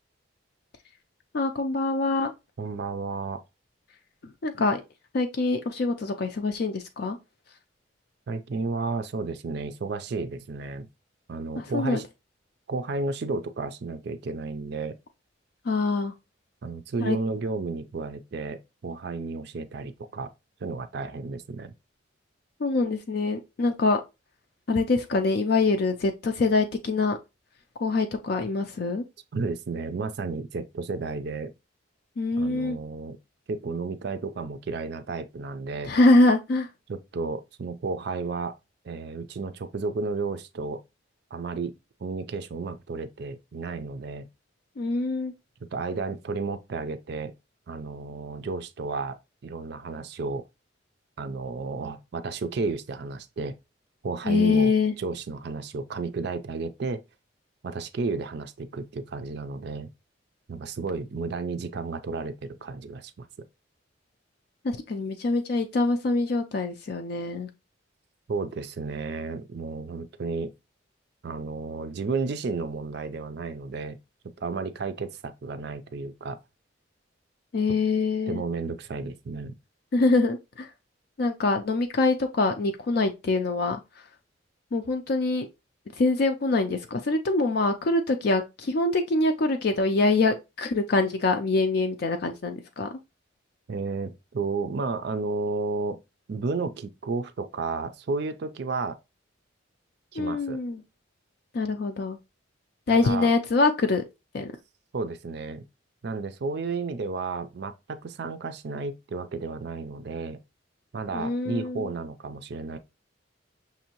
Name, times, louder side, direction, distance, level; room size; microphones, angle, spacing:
voice 1, 1.3-2.3 4.4-4.8 5.1-7.2 11.6-12.0 15.7-16.1 17.0-17.2 22.6-24.0 24.7-27.2 27.8-29.0 32.2-32.8 35.8-36.7 44.8-45.3 54.2-54.9 64.6-67.5 77.5-78.4 79.9-80.7 81.2-83.8 84.7-85.5 86.0-93.0 100.2-100.8 101.5-102.2 102.9-104.0 104.3-104.5 111.1-111.9, left 3 dB, 55° left, 0.4 m, -24 dB
voice 2, 2.6-3.4 8.3-10.9 11.3-12.0 12.7-15.0 16.6-20.3 20.6-21.7 29.3-31.5 32.4-33.2 33.5-35.9 36.9-38.5 38.8-40.8 41.3-41.7 42.0-44.2 45.7-47.3 47.7-49.2 49.4-50.4 51.2-53.5 54.0-54.7 55.0-57.0 57.6-59.9 60.5-63.3 68.3-70.5 71.2-74.0 74.4-76.4 78.3-79.5 93.7-96.0 96.3-99.0 100.1-100.6 102.9-103.3 104.9-105.6 106.0-110.4 110.9-112.8, right 4 dB, 55° right, 0.4 m, -32 dB
5.9 x 2.7 x 2.9 m
head